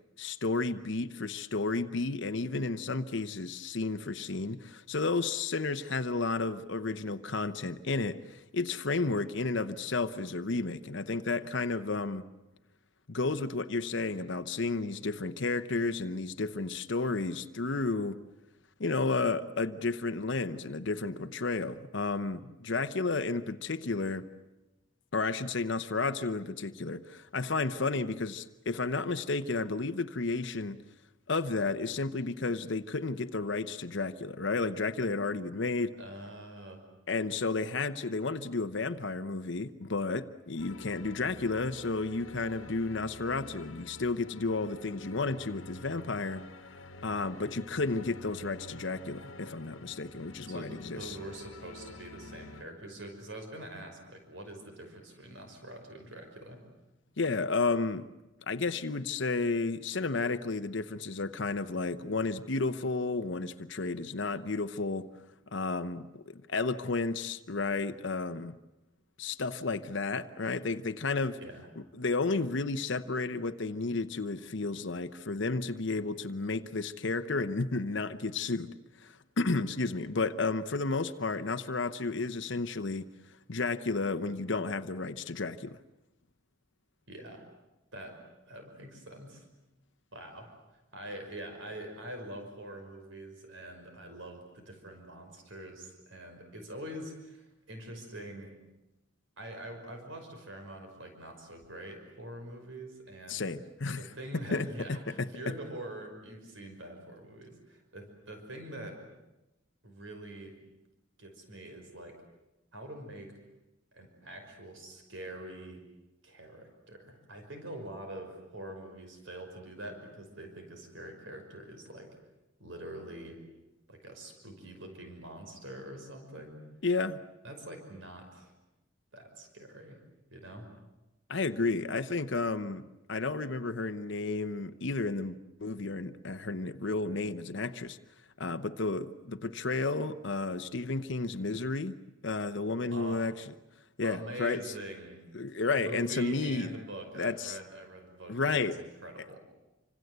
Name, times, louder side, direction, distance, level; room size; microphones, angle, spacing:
voice 1, 0.2-12.2 13.1-18.2 18.8-24.2 25.1-30.8 31.3-36.0 37.1-46.4 47.0-51.2 57.2-58.1 58.5-65.1 65.5-68.5 69.2-71.4 71.9-78.7 79.0-83.1 83.5-85.8 103.3-104.0 104.5-105.3 126.8-127.2 131.3-132.8 133.1-138.0 138.4-142.0 142.2-143.3 144.0-144.6 145.3-146.7 147.2-147.6 148.3-148.8, left 3 dB, 65° left, 0.9 m, -32 dB
voice 2, 36.0-36.8 50.5-56.7 71.4-71.7 87.1-87.4 87.9-88.2 88.5-89.5 90.1-90.5 90.9-98.5 99.4-103.5 103.9-109.0 109.8-110.5 111.2-112.2 112.7-113.3 113.9-115.8 116.2-122.1 122.6-123.4 123.9-126.6 127.4-128.5 129.1-130.0 130.3-130.7 142.9-143.3 144.0-145.2 145.8-149.4, right 1 dB, 70° right, 5.6 m, -44 dB
sound 1, 40.6-52.6, left 2 dB, 90° left, 1.5 m, -48 dB
27.5 x 26.0 x 8.1 m
head